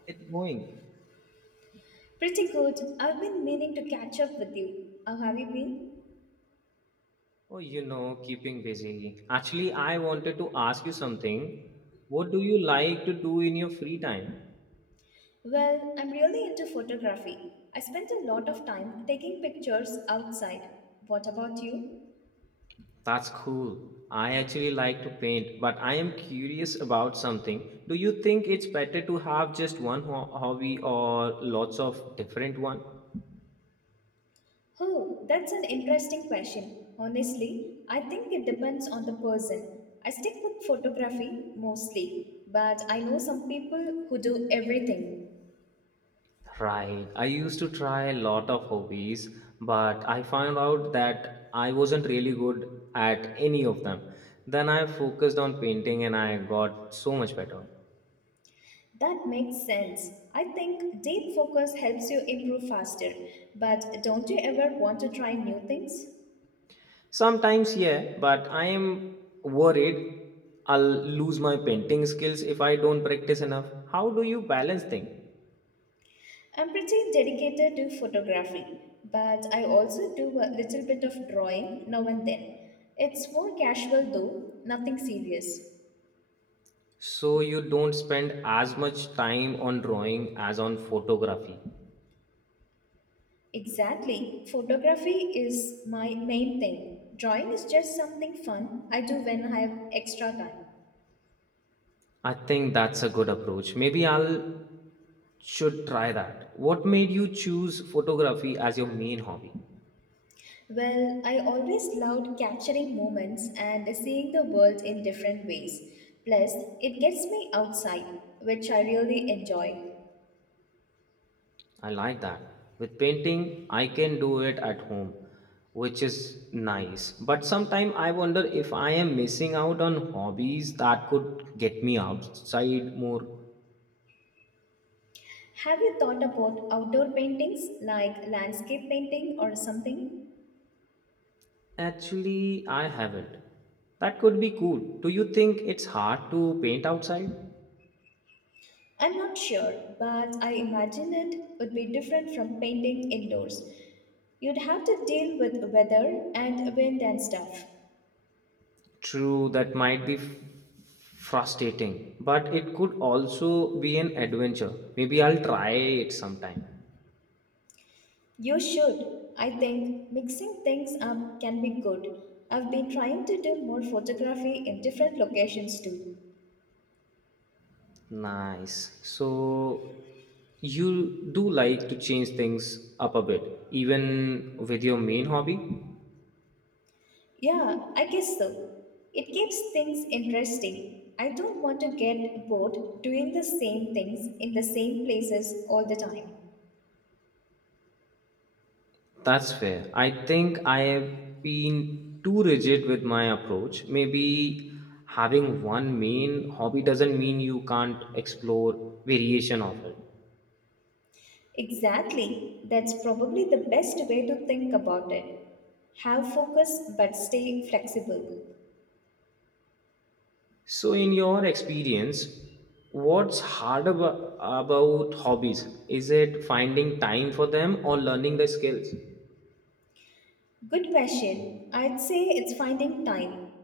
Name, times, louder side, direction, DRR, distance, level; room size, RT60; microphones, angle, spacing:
voice 1, 0.1-0.6 7.5-11.5 12.1-14.3 23.1-23.8 24.1-32.8 46.5-49.3 49.6-52.7 52.9-54.0 54.5-57.7 67.1-69.0 69.4-70.1 70.7-75.1 87.0-91.6 102.2-104.5 105.4-109.4 121.8-122.4 122.8-125.1 125.7-132.2 132.4-133.3 141.8-143.3 144.0-147.4 159.0-160.3 161.2-166.7 178.1-179.9 180.6-185.8 199.2-201.1 201.4-202.0 202.2-204.6 205.1-208.8 209.1-209.9 220.7-222.3 222.9-229.0, right 1 dB, 15° right, 6 dB, 1.5 m, -27 dB
voice 2, 2.2-4.7 5.1-5.7 15.4-17.3 17.7-20.6 21.1-21.8 34.8-36.7 37.0-37.6 37.9-39.6 40.0-42.1 42.5-45.1 59.0-59.9 60.3-66.0 76.2-78.7 79.1-82.4 83.0-84.3 84.6-85.6 93.5-96.9 97.2-100.6 110.4-115.7 116.3-116.5 116.8-118.0 118.4-119.8 135.2-140.0 149.0-151.3 151.6-153.6 154.4-157.6 168.4-169.0 169.4-172.0 172.5-176.0 187.4-188.6 189.1-190.8 191.2-192.2 192.5-192.7 193.0-196.3 211.5-212.4 212.6-215.2 216.0-218.3 230.6-233.3, left 2 dB, 50° left, 5 dB, 3.4 m, -28 dB
27.5 x 20.5 x 9.7 m, 1.2 s
head